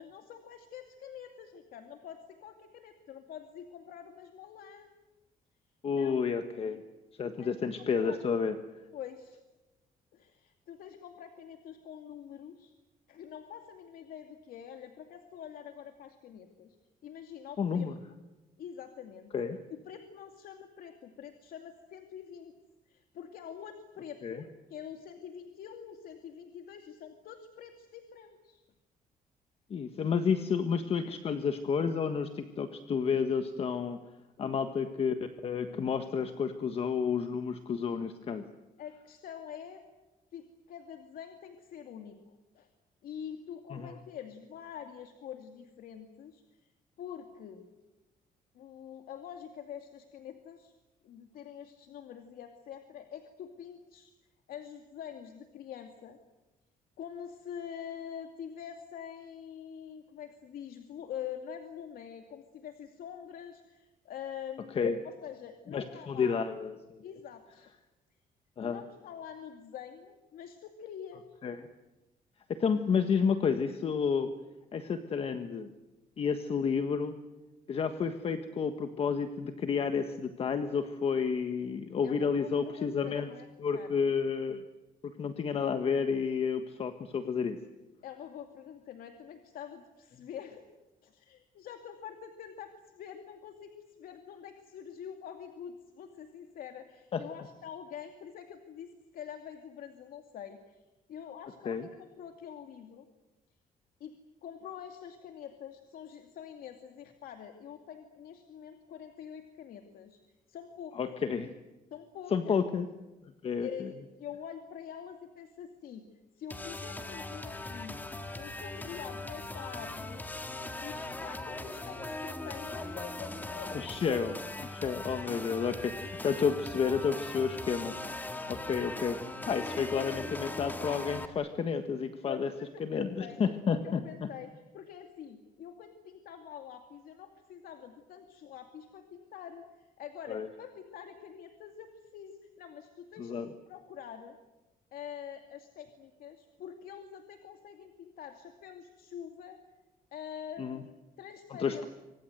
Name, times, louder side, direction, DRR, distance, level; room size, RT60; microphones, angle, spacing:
voice 1, 0.0-4.9 5.9-6.2 7.2-8.2 8.9-9.4 10.1-12.7 13.1-16.8 17.0-18.1 18.6-19.3 19.7-22.5 22.9-24.4 24.7-28.6 31.1-31.2 34.4-34.7 38.8-39.8 40.3-42.7 43.0-46.7 47.0-47.7 48.5-50.7 51.0-54.1 54.5-56.2 57.0-64.8 65.0-66.4 67.0-67.7 68.6-71.2 82.0-83.5 83.7-83.9 88.0-90.7 91.0-100.8 101.1-103.1 104.0-104.1 104.4-110.2 110.5-111.2 111.9-112.6 113.6-116.0 116.3-118.0 118.4-120.3 120.8-124.1 132.2-133.4 133.7-144.4 144.9-149.6 150.1-151.8, left 8 dB, 75° left, 5 dB, 2.5 m, -46 dB
voice 2, 5.8-6.8 7.2-8.6 17.6-17.9 19.3-19.6 24.2-24.4 29.7-34.0 34.4-35.1 35.4-38.4 43.7-43.9 64.7-65.0 65.7-67.0 68.6-68.8 71.4-71.7 72.5-74.3 74.7-75.7 76.2-77.2 77.7-83.3 83.6-84.6 85.0-87.6 97.1-97.2 101.6-101.9 111.0-111.5 112.3-112.9 113.4-113.9 123.7-127.9 128.5-132.5 132.8-134.0 140.3-140.5 143.2-143.5 150.6-150.8 151.6-151.8, left 6 dB, 40° left, 8 dB, 1.5 m, -31 dB
sound 1, 116.5-131.3, left 2 dB, 10° left, 1.8 m, -40 dB
28.0 x 25.0 x 8.0 m, 1.1 s
cardioid pair, 165°, 15 cm